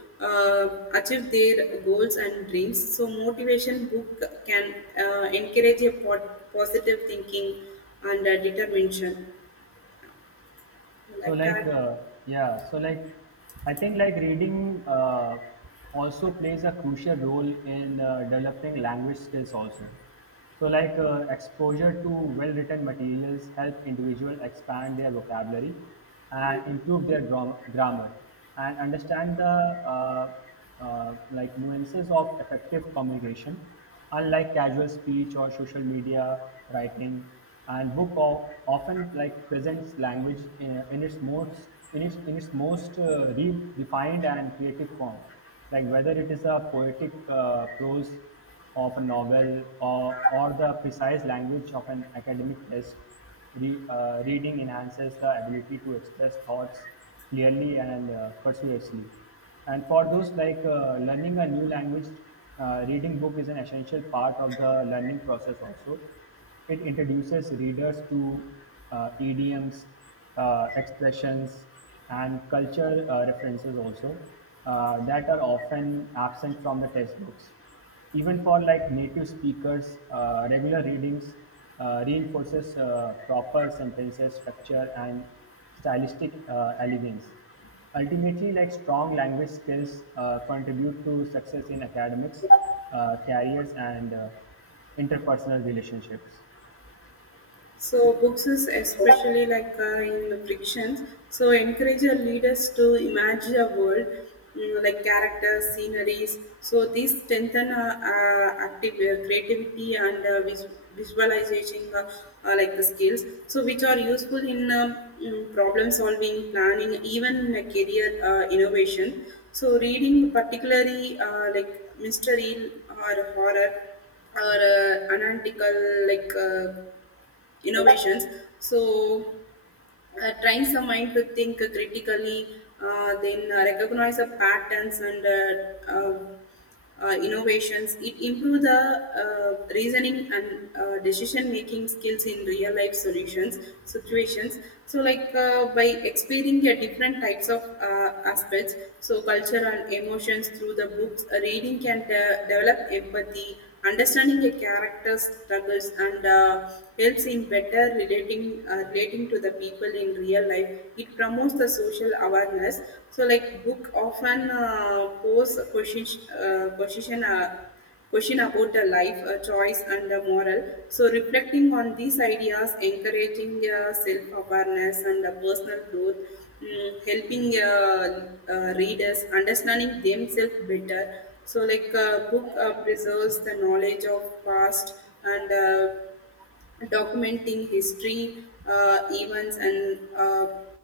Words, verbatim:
uh, achieve their goals and dreams. So motivation book can uh, encourage a po- positive thinking and uh, determination So like like that. uh, yeah, so like I think like reading uh, also plays a crucial role in uh, developing language skills also. So like uh, exposure to well-written materials help individual expand their vocabulary and improve their gram- grammar and understand the uh, uh, like nuances of effective communication. Unlike casual speech or social media writing, and book of, often like presents language in, in its most in its in its most uh, re- refined and creative form, like whether it is a poetic uh, prose of a novel or, or the precise language of an academic test. Re, uh, reading enhances the ability to express thoughts clearly and uh, persuasively. And for those like uh, learning a new language, uh, reading book is an essential part of the learning process also. It introduces readers to uh, idioms, uh, expressions, and culture uh, references also uh, that are often absent from the textbooks. Even for like native speakers, uh, regular readings uh, reinforces uh, proper sentences structure and stylistic uh, elegance. Ultimately, like strong language skills uh, contribute to success in academics, uh, careers, and uh, interpersonal relationships. So books is especially like uh, in the frictions. So encourage your leaders to imagine a world mm, like characters, sceneries. So these strengthen uh, uh, active uh, creativity and uh, vis- visualization uh, uh, like the skills. So which are useful in um, mm, problem solving, planning, even in a career uh, innovation. So reading particularly uh, like mystery or horror or uh, analytical like. Uh, innovations. So uh, trains the mind to think critically, uh, then uh, recognize the patterns and uh, uh, uh, innovations. It improves the uh, reasoning and uh, decision making skills in real life solutions situations. So like uh, by experiencing uh, different types of uh, aspects, so culture and emotions through the books, uh, reading can de- develop empathy, understanding a character's struggles, and uh, helps in better relating uh, relating to the people in real life. It promotes the social awareness. So like book often uh, pose questions uh, question uh, question about the life uh, choice and the moral. So reflecting on these ideas encouraging uh, self-awareness and uh, personal growth, mm, helping uh, uh, readers understanding themselves better. So like uh, book uh, preserves the knowledge of past and uh, documenting history uh, events and uh,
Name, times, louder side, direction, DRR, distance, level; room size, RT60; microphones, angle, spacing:
voice 1, 0.2-4.0 4.5-6.2 6.5-7.5 8.0-9.1 11.1-11.6 26.4-26.6 50.1-50.3 92.5-92.7 97.9-101.0 101.4-104.0 104.6-106.3 106.7-110.6 110.9-112.0 112.4-113.2 113.5-119.1 119.6-121.6 122.0-123.7 124.3-126.7 127.6-128.2 128.6-129.2 130.1-132.4 132.8-135.6 135.9-136.2 137.0-143.5 144.1-144.5 144.9-148.6 149.1-153.5 153.8-155.2 155.5-156.6 157.0-160.7 161.2-162.7 163.2-167.5 168.1-170.6 171.0-176.1 176.6-181.1 181.5-184.2 184.5-184.8 185.2-185.9 186.8-188.3 188.7-190.5, left 1 dB, 30° left, 3 dB, 4.1 m, -24 dB
voice 2, 11.3-12.0 12.3-13.0 13.6-15.5 15.9-20.0 20.6-25.8 26.3-28.1 28.6-30.3 30.8-33.6 34.1-36.4 36.7-37.2 37.7-41.5 41.9-45.2 45.7-48.1 48.7-52.9 53.5-56.7 57.3-59.1 59.7-62.1 62.6-66.0 66.7-68.4 68.9-69.8 70.4-71.5 72.1-74.2 74.6-77.3 78.1-81.3 81.8-85.2 85.8-87.2 87.9-92.4 92.9-94.3 95.0-96.2 182.4-182.6 185.4-185.5, right 3 dB, 60° right, 8 dB, 1.6 m, -27 dB
24.0 x 20.5 x 6.6 m, 0.75 s
wide cardioid pair, 50°, 43 cm